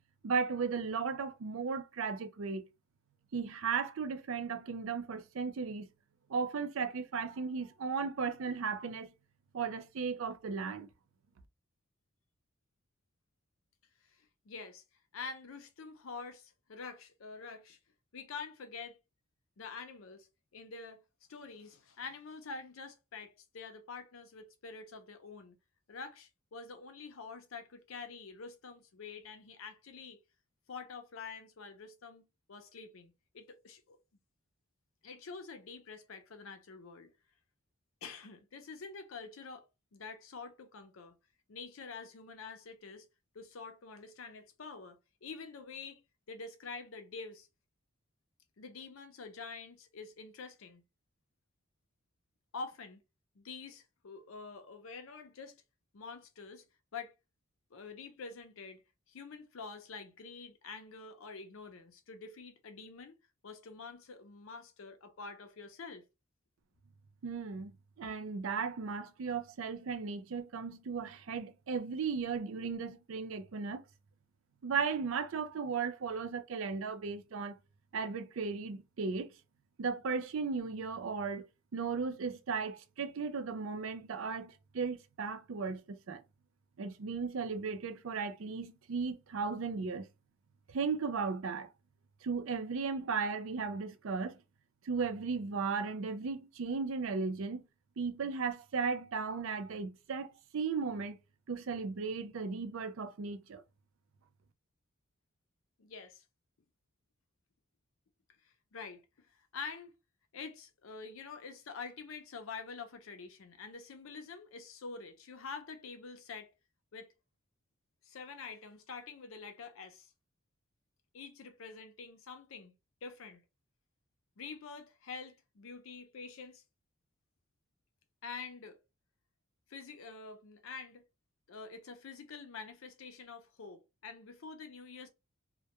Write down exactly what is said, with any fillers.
but with a lot of more tragic weight. He has to defend a kingdom for centuries, often sacrificing his own personal happiness for the sake of the land. Yes, and Rustum horse Raksh, uh, Raksh. We can't forget the animals in their stories. Animals aren't just pets, they are the partners with spirits of their own. Raksh was the only horse that could carry Rustam's weight, and he actually fought off lions while Rustam was sleeping. It, sh- it shows a deep respect for the natural world. This isn't a culture of- that sought to conquer nature as human as it is to sought to understand its power. Even the way they describe the divs, the demons or giants, is interesting. Often, these who, uh, were not just monsters but uh, represented human flaws like greed, anger, or ignorance. To defeat a demon was to mans- master a part of yourself. Hmm. And that mastery of self and nature comes to a head every year during the spring equinox. While much of the world follows a calendar based on arbitrary dates, the Persian New Year or Nowruz is tied strictly to the moment the earth tilts back towards the sun. It's been celebrated for at least three thousand years. Think about that. Through every empire we have discussed, through every war and every change in religion, people have sat down at the exact same moment to celebrate the rebirth of nature. Yes. Right. And it's, uh, you know, it's the ultimate survival of a tradition. And the symbolism is so rich. You have the table set with seven items starting with the letter S, each representing something different: rebirth, health, beauty, patience, and Physi- uh, and uh, it's a physical manifestation of hope. And before the new year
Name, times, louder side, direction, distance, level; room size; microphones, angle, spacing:
voice 1, 0.2-2.7 3.3-5.9 6.3-9.1 9.5-10.9 67.2-73.8 74.6-77.5 77.9-79.3 79.8-81.5 81.7-86.2 86.8-90.0 90.7-91.7 92.2-94.4 94.8-97.6 98.0-101.2 101.5-103.6, right 5 dB, 70° right, 0.4 m, -36 dB
voice 2, 14.2-14.8 15.1-17.8 18.1-19.0 19.6-21.0 21.3-25.6 25.9-30.2 30.7-34.0 35.0-37.1 38.0-41.2 41.5-43.1 43.3-46.0 46.3-47.5 48.6-50.8 52.5-53.0 53.4-55.6 55.9-56.6 56.9-57.1 57.7-58.8 59.1-63.2 63.4-66.0 105.8-106.2 108.4-109.3 109.5-109.9 110.3-116.5 116.9-117.1 118.0-120.1 121.1-122.8 123.0-123.4 124.4-126.6 128.2-128.8 129.7-131.0 131.5-135.1, left 4 dB, 75° left, 0.5 m, -47 dB
2.2 x 2.1 x 2.8 m
head